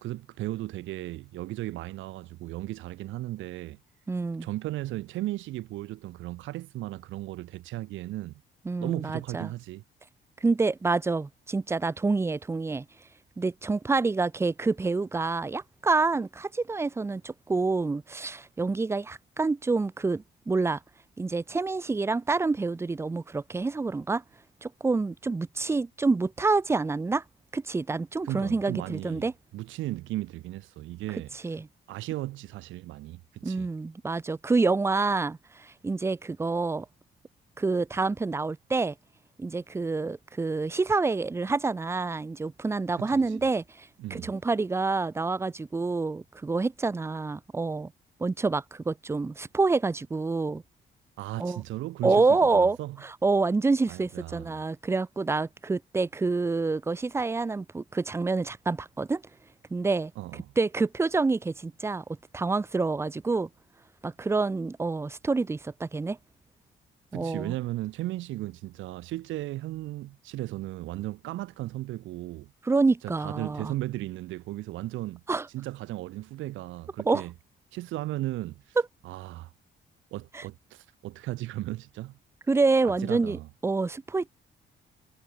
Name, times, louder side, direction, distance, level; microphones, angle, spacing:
voice 1, 0.0-3.8 4.4-8.3 8.8-9.8 28.2-31.6 31.9-33.7 43.0-43.2 44.0-44.3 51.2-53.0 53.9-54.6 60.2-60.5 67.1-72.5 73.2-75.2 75.5-77.3 77.7-78.8 79.0-79.5 80.1-82.2 83.0-83.5, right 16 dB, 80° right, 0.5 m, -36 dB
voice 2, 4.1-4.5 8.7-9.5 10.4-12.8 13.4-20.8 21.2-24.2 24.6-27.2 27.5-29.3 31.4-31.7 33.4-36.9 37.6-38.9 39.4-47.9 48.2-50.6 51.4-51.6 52.0-59.2 59.7-60.1 60.6-62.0 62.3-63.5 64.0-66.2 67.1-67.5 72.6-73.7 75.3-75.5 77.0-77.2 80.3-80.4 82.5-84.3, right 3 dB, 15° right, 0.4 m, -27 dB
cardioid pair, 90°, 20 cm